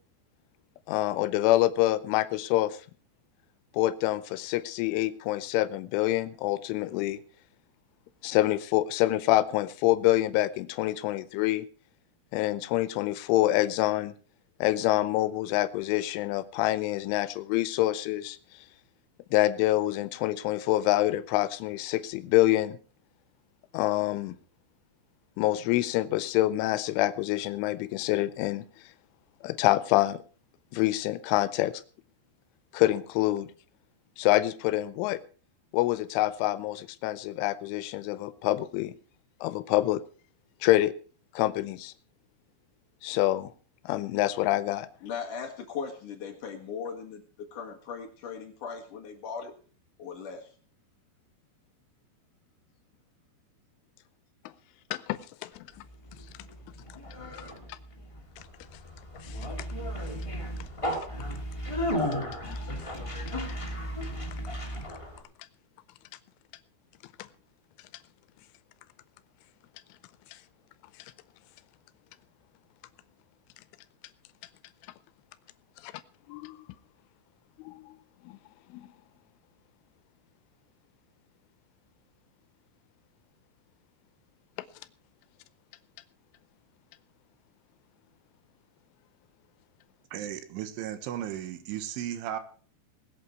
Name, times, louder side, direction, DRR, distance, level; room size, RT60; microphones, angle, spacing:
voice 1, 0.9-2.8 3.7-7.2 8.2-11.7 12.3-14.1 14.6-18.4 19.3-22.8 23.7-24.4 25.4-28.7 29.4-30.2 30.7-31.7 32.7-33.5 34.2-35.2 35.7-38.9 39.4-40.0 40.6-40.9 41.3-41.9 43.0-43.5 43.9-44.9 54.9-55.7 57.7-57.8 59.2-59.4 62.4-63.1 75.8-75.9 76.3-76.7 77.7-77.9 78.2-78.4 78.7-78.9, left 16 dB, 85° left, 15 dB, 3.3 m, -26 dB
voice 2, 45.0-47.2 47.5-49.5 50.0-50.5, left 6 dB, 55° left, 1 dB, 2.6 m, -38 dB
Conversation, 55.7-65.2, equal, 25° left, 0.7 m, -34 dB
voice 3, 90.1-92.4, right 11 dB, 85° right, 10 dB, 3.6 m, -35 dB
20.5 x 8.4 x 4.6 m, 0.41 s
omnidirectional pair, 5.5 m